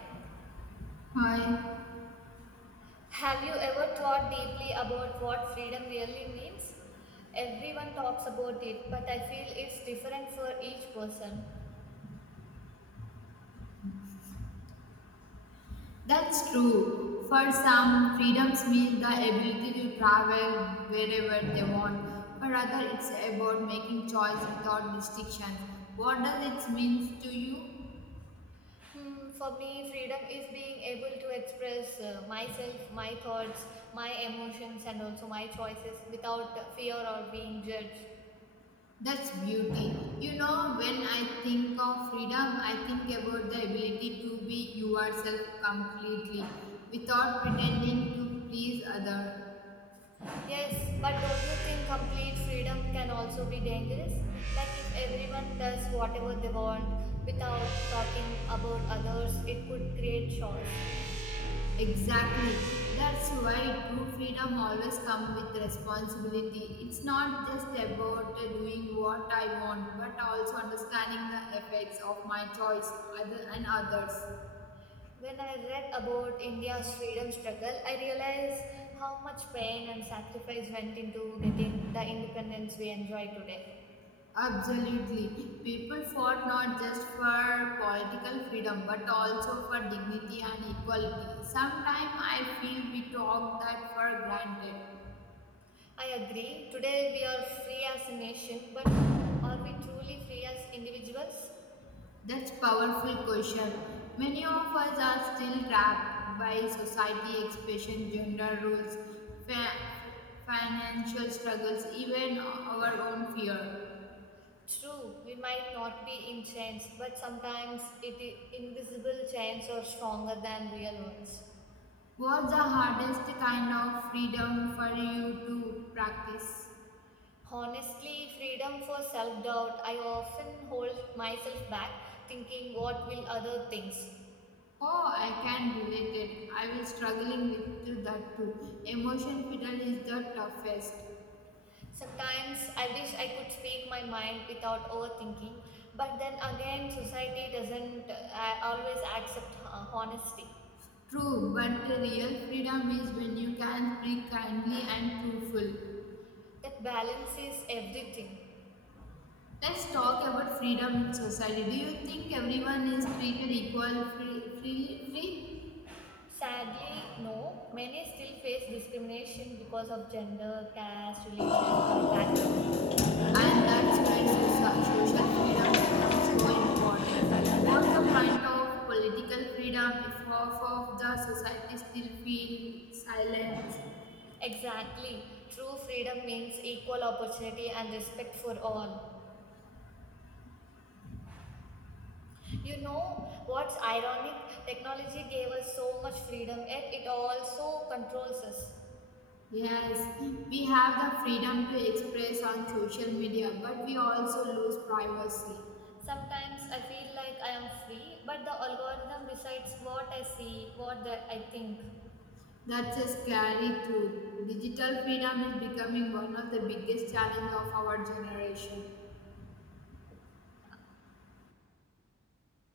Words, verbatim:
Hi. Have you ever thought deeply about what freedom really means? Everyone talks about it, but I feel it's different for each person. That's true. For some, freedoms mean the ability to travel wherever they want. For others, it's about making choice without restrictions. What does it mean to you? Hmm, for me, freedom is being able to express uh, myself, my thoughts, my emotions, and also my choices without fear or being judged. That's beauty. You know, when I think of freedom, I think about the ability to be yourself completely without pretending to please others. Yes, but don't you think complete freedom can also be dangerous? Like if everyone does whatever they want without talking about others, it could create chaos. Exactly. That's why true freedom always comes with responsibility. It's not just about uh, doing what I want, but also understanding the effects of my choice other and others. When I read about India's freedom struggle, I realized how much pain and sacrifice went into getting the independence we enjoy today. Absolutely. People fought not just for political freedom but also for dignity and equality. Sometimes I feel we talk that for granted. I agree, today we are free as a nation, but are we truly free as individuals? That's powerful question. Many of us are still trapped by society expectations, gender rules, fa- financial struggles, even our own fear. True, we might not be in chains, but sometimes it, invisible chains are stronger than real ones. What's the hardest kind of freedom for you to practice? Honestly, freedom for self doubt, I often hold myself back thinking what will other things. Oh, I can relate it. I was struggling with to that too. Emotion freedom is the toughest. Sometimes I wish I could speak my mind without overthinking, but then again, society doesn't uh, always accept uh, honesty. True, but the real freedom is when you can speak kindly and truthful. That balance is everything. Let's talk about freedom in society. Do you think everyone is treated equal free, free, free? Sadly, no. Many still face discrimination because of gender, caste, religion, or background. And that's where soci- social freedom becomes so important. What's the point of political freedom if half of the society still feel silence? Exactly. True freedom means equal opportunity and respect for all. You know what's ironic? Technology gave us so much freedom, yet it also controls us. Yes, we have the freedom to express on social media, but we also lose privacy. Sometimes I feel like I am free, but the algorithm decides what I see, what the, I think. That's a scary truth. Digital freedom is becoming one of the biggest challenges of our generation.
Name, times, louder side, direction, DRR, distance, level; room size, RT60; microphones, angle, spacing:
voice 1, 0.1-1.8 2.6-3.0 6.8-7.3 8.9-9.0 12.9-13.1 13.5-13.9 14.2-14.5 15.3-25.6 25.9-27.6 39.0-39.9 40.2-46.5 46.9-49.3 61.8-74.1 84.3-94.7 102.2-109.2 109.5-110.2 110.5-113.7 122.2-126.4 134.8-140.9 151.1-155.8 159.6-165.4 173.3-182.7 183.1-183.6 191.0-191.2 192.4-192.6 199.5-205.6 212.7-218.9, left 2 dB, 85° left, 3 dB, 1.7 m, -32 dB
voice 2, 3.1-6.7 7.0-11.4 12.0-12.3 21.4-22.2 24.3-24.8 28.8-38.0 39.7-40.4 46.4-46.8 47.4-48.1 48.5-49.0 50.2-60.8 75.2-83.6 95.8-101.5 103.7-104.2 112.8-113.0 114.7-121.4 127.4-134.1 141.7-150.5 154.7-155.1 156.6-158.4 159.0-159.2 159.7-159.8 163.0-163.4 165.8-172.6 175.7-176.3 183.4-189.0 191.3-191.6 192.4-198.7 206.1-211.8, equal, 5° right, 2 dB, 1.1 m, -38 dB
sound 1, 50.7-63.5, right 1 dB, 40° right, 1.3 m, -35 dB
sound 2, 171.4-178.4, left 4 dB, 30° left, 0.4 m, -27 dB
13.5 x 9.6 x 9.4 m, 2.4 s
head